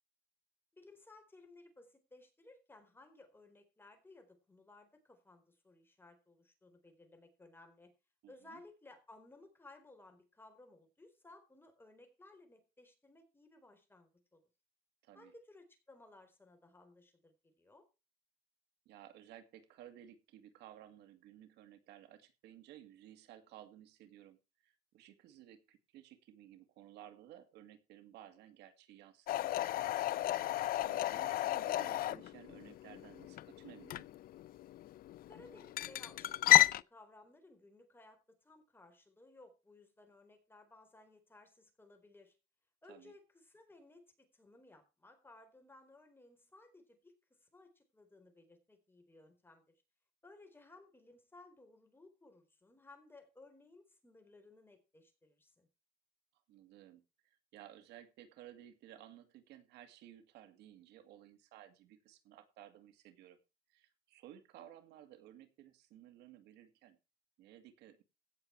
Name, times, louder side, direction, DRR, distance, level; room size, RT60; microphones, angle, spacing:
voice 1, 0.7-7.9 8.3-14.4 15.1-17.8 35.3-42.4 42.8-49.6 50.2-55.7, left 2 dB, 15° left, 5 dB, 4.3 m, -60 dB
voice 2, 8.2-8.6 15.0-15.3 18.9-24.4 24.6-34.0 42.9-43.1 56.5-63.4 63.7-67.0 67.4-68.0, right 12 dB, 85° right, 9 dB, 2.2 m, -57 dB
sound 1, 29.3-36.8, left 14 dB, 60° left, 0.5 m, -32 dB
16.5 x 6.9 x 4.6 m, 0.29 s
cardioid pair, 110°, 17 cm